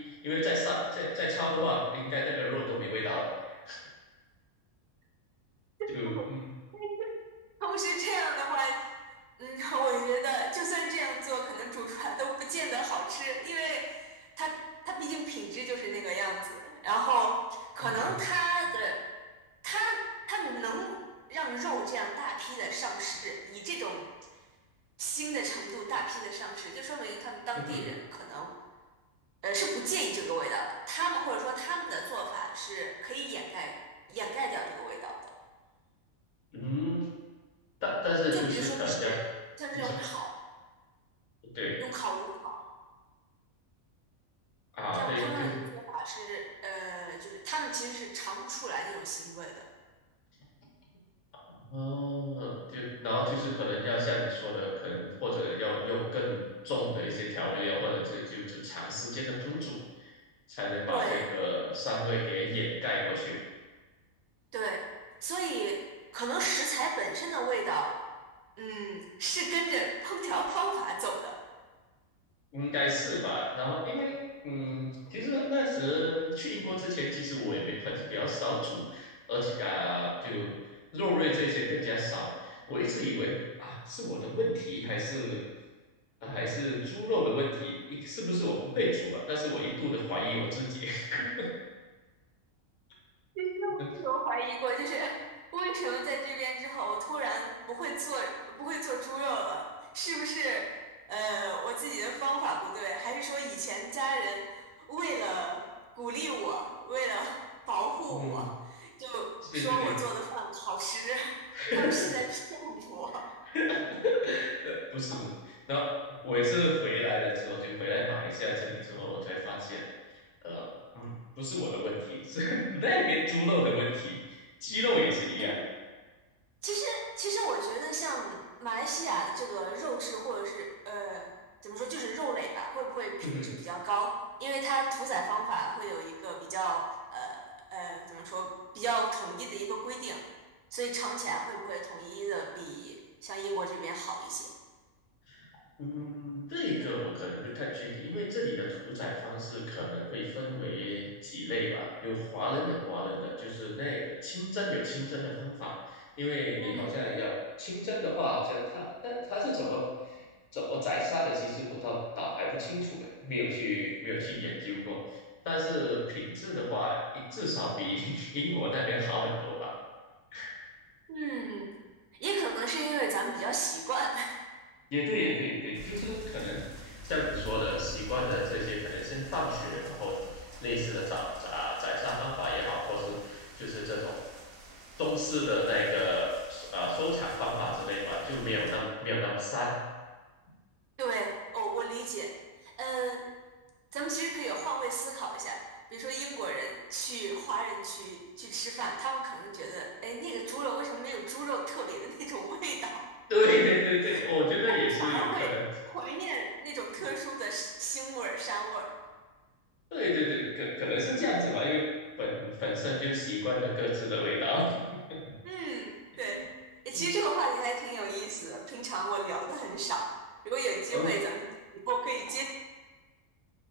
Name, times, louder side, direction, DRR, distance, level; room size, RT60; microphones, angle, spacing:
voice 1, 0.0-3.8 5.9-6.5 17.8-18.1 27.6-27.8 36.5-37.0 37.8-39.1 39.7-40.0 41.5-41.8 44.7-45.5 51.6-60.1 60.5-63.4 72.5-74.2 74.4-80.5 80.9-85.4 86.2-91.5 93.8-93.9 108.1-108.4 109.5-109.9 111.5-112.1 113.5-115.9 116.2-119.8 120.4-125.6 133.2-133.4 145.3-145.4 145.8-157.3 157.6-160.2 160.5-165.2 165.4-169.7 170.3-170.5 174.9-184.2 185.0-189.7 203.3-205.6 209.9-211.8 212.2-214.8 215.1-215.2 216.2-216.4 216.9-217.1 220.9-221.1, left 1 dB, 80° left, -3 dB, 1.3 m, -32 dB
voice 2, 5.8-6.3 6.7-7.2 7.6-8.9 9.4-19.0 19.6-21.0 21.3-24.1 25.0-28.5 29.4-33.8 34.1-35.3 38.3-39.2 39.6-40.3 41.8-42.6 44.9-49.7 60.9-61.3 64.5-64.9 65.2-65.8 66.1-68.0 68.6-71.4 93.4-95.2 95.5-100.7 101.1-105.6 106.0-111.4 111.7-113.3 125.4-125.5 126.6-131.3 131.6-134.1 134.4-140.2 140.7-144.5 156.6-156.9 171.1-171.7 172.2-174.4 191.0-192.4 192.6-193.2 193.9-195.6 195.9-203.1 204.1-204.2 204.7-205.6 205.9-208.9 215.4-216.5 216.8-220.1 220.4-221.5 221.9-222.4, right 4 dB, 80° right, 2 dB, 1.0 m, -34 dB
sound 1, 175.7-188.8, right 1 dB, 65° right, 0.6 m, -47 dB
5.1 x 2.3 x 2.5 m, 1.3 s
omnidirectional pair, 1.5 m